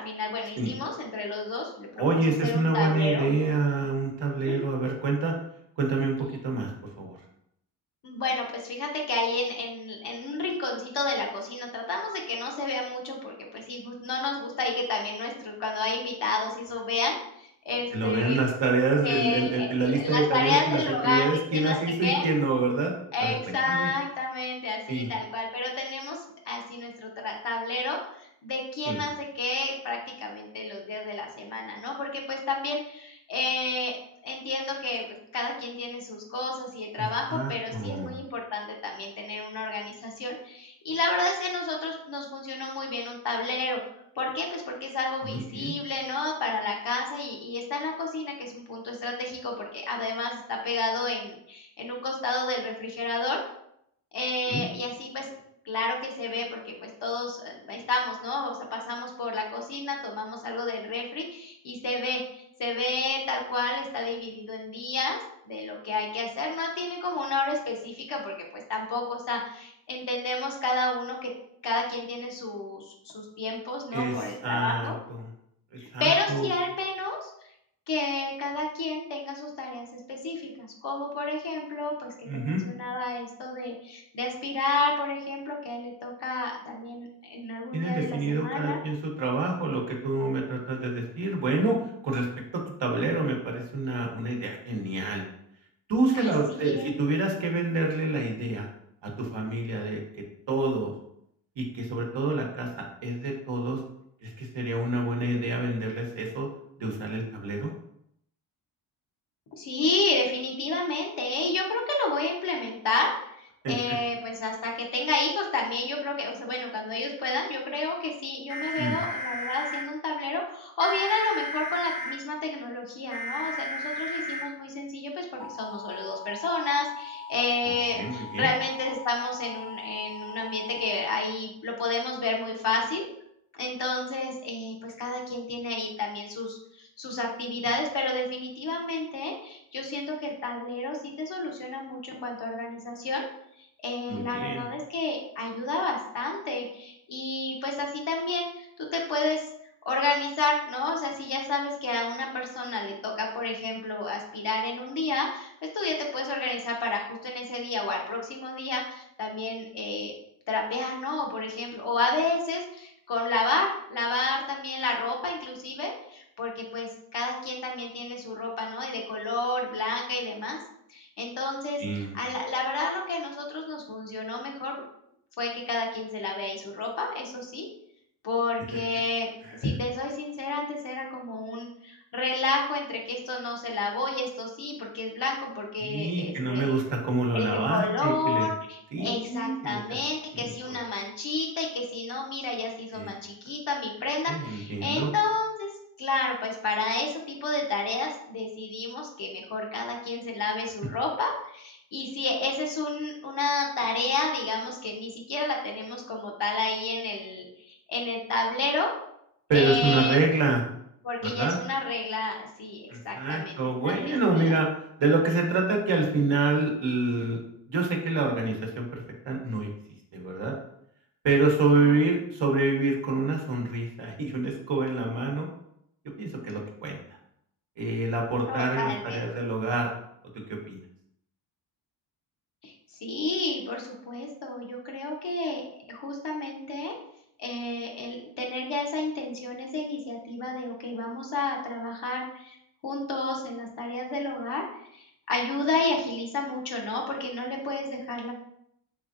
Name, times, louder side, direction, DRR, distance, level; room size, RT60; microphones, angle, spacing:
voice 1, 0.0-3.3 4.4-4.7 8.0-18.4 19.0-21.8 22.0-22.2 23.1-26.2 26.5-34.0 34.2-35.0 35.3-43.8 44.2-53.4 54.1-55.3 55.6-65.2 65.5-71.3 71.6-75.0 75.8-77.3 77.9-88.8 96.1-97.0 109.6-133.0 133.5-143.2 143.8-149.4 149.9-160.1 160.5-170.6 170.9-174.8 175.4-177.7 178.2-179.3 179.6-186.8 187.3-195.7 196.0-208.9 209.5-210.3 211.0-213.6 213.8-214.5 221.7-221.9 228.5-229.2 232.6-232.7 233.0-237.0 237.4-242.6 242.8-244.6 244.9-248.3, left 3 dB, 55° left, 0 dB, 1.0 m, -31 dB
voice 2, 2.0-5.4 5.8-6.7 7.0-7.2 17.9-22.9 23.2-23.9 24.9-25.1 28.9-29.0 37.0-38.1 45.3-45.7 54.5-54.6 73.9-75.3 75.9-76.5 82.3-82.6 87.7-92.3 92.5-95.2 95.9-98.7 99.0-100.0 100.5-100.9 101.6-103.8 104.2-106.5 106.8-107.7 113.6-113.7 118.8-119.0 127.9-128.5 144.1-144.6 171.8-172.1 178.7-178.8 185.8-188.5 188.9-189.8 190.3-190.8 192.9-193.1 194.3-195.1 209.5-210.6 211.2-211.6 212.9-214.7 215.0-217.4 217.7-219.7 220.1-220.5 221.2-225.5 226.2-227.0 227.8-229.9 230.5-230.8, right 3 dB, 60° right, 1 dB, 1.0 m, -27 dB
sound 1, 118.5-119.8 120.8-122.1 123.1-124.4 125.4-131.0, left 2 dB, 70° left, 1.4 m, -36 dB
3.3 x 3.2 x 2.5 m, 0.73 s
supercardioid pair, 60°, 49 cm